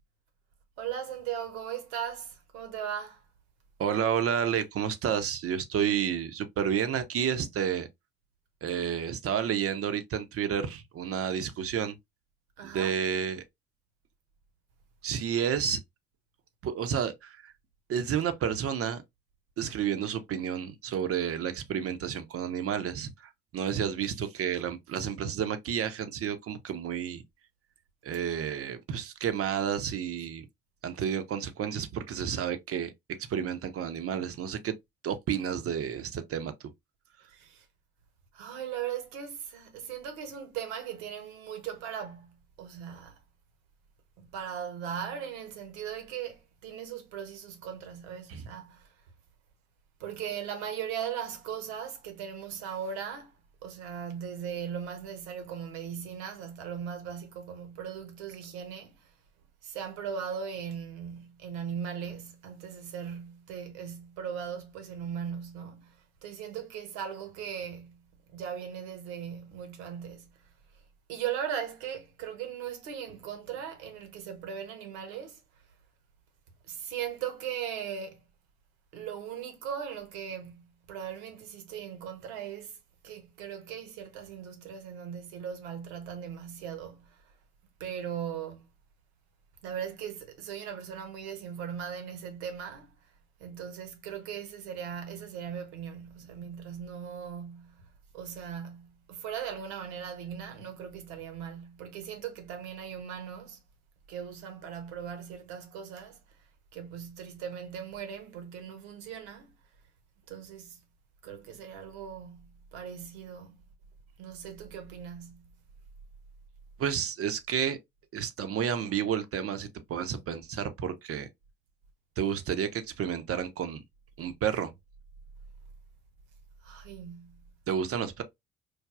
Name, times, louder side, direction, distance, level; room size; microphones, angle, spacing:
voice 1, 0.8-3.2 12.6-13.0 37.3-37.7 38.3-43.2 44.2-48.9 50.0-53.3 53.6-59.1 59.6-70.5 71.1-75.4 76.6-78.3 78.9-82.8 83.0-87.2 87.8-88.7 89.6-93.0 93.4-103.6 104.1-106.2 106.7-109.5 110.3-110.8 111.2-113.6 114.2-115.6 126.6-127.5, right 8 dB, 75° right, 0.9 m, -39 dB
voice 2, 3.8-7.9 8.6-12.0 12.6-13.4 15.0-15.8 16.6-17.5 17.9-19.0 19.6-27.2 28.0-30.5 30.8-32.9 33.3-34.7 35.0-36.5 48.3-48.4 116.8-117.8 118.1-121.3 122.2-123.8 124.2-124.7 127.7-128.2, right 8 dB, 45° right, 0.6 m, -30 dB
4.7 x 2.3 x 2.3 m
hypercardioid pair, 50°, 33 cm